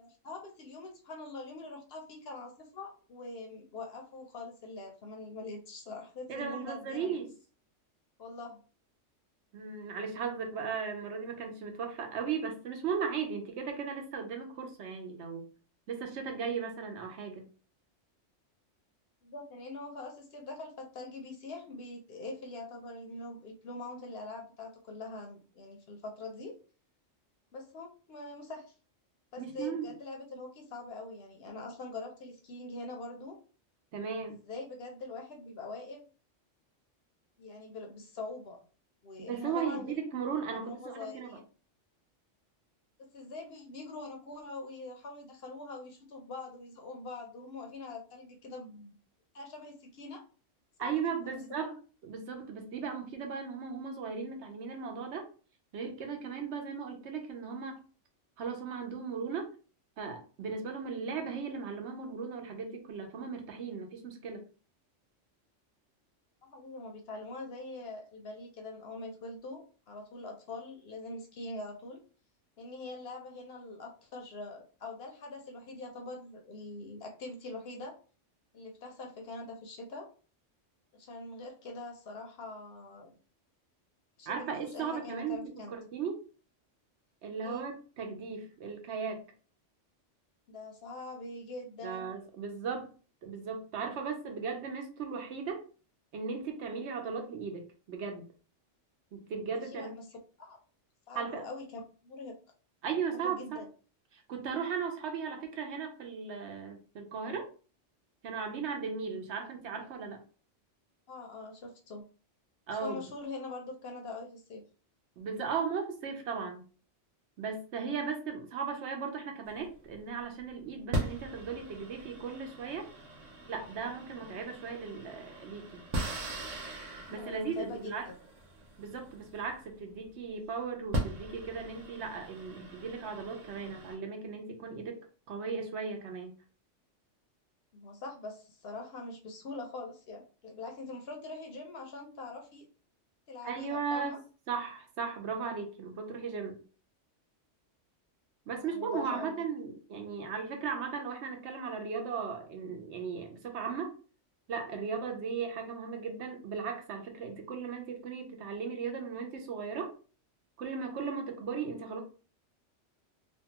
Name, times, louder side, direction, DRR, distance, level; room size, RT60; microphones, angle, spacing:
voice 1, 0.0-7.2 8.2-8.6 19.2-26.5 27.5-28.6 29.3-33.4 34.3-36.0 37.4-38.6 39.0-39.9 40.5-41.5 43.1-48.9 49.3-50.2 50.8-51.7 66.4-72.0 72.6-77.9 78.5-80.1 81.0-83.1 84.2-85.7 87.4-87.6 90.5-92.2 99.5-100.1 100.4-100.6 101.1-102.3 103.1-103.7 111.1-112.0 112.8-114.6 127.1-128.2 137.7-142.7 143.3-144.2 148.6-149.3, left 2 dB, 60° left, 2 dB, 0.8 m, -43 dB
voice 2, 6.3-7.3 9.5-15.5 15.9-17.5 29.4-29.9 33.9-34.4 39.2-41.4 50.8-51.8 52.0-55.3 55.7-57.8 58.4-59.5 60.0-64.4 84.3-85.4 85.7-86.2 87.2-89.3 91.8-92.9 93.2-95.7 96.1-98.2 99.1-100.0 101.2-101.5 102.8-103.6 104.1-107.5 108.2-110.2 112.7-113.0 115.2-116.6 117.4-122.9 123.5-125.8 127.1-128.1 128.8-135.0 135.3-136.3 143.4-144.1 144.5-146.6 148.5-153.9 154.5-159.9 160.6-162.0, right 6 dB, 70° right, 4 dB, 0.9 m, -37 dB
sound 1, 119.5-120.2 120.9-130.1 130.5-130.6 130.9-134.0, right 1 dB, 90° right, 1.1 m, -40 dB
2.6 x 2.3 x 2.8 m, 0.37 s
omnidirectional pair, 1.3 m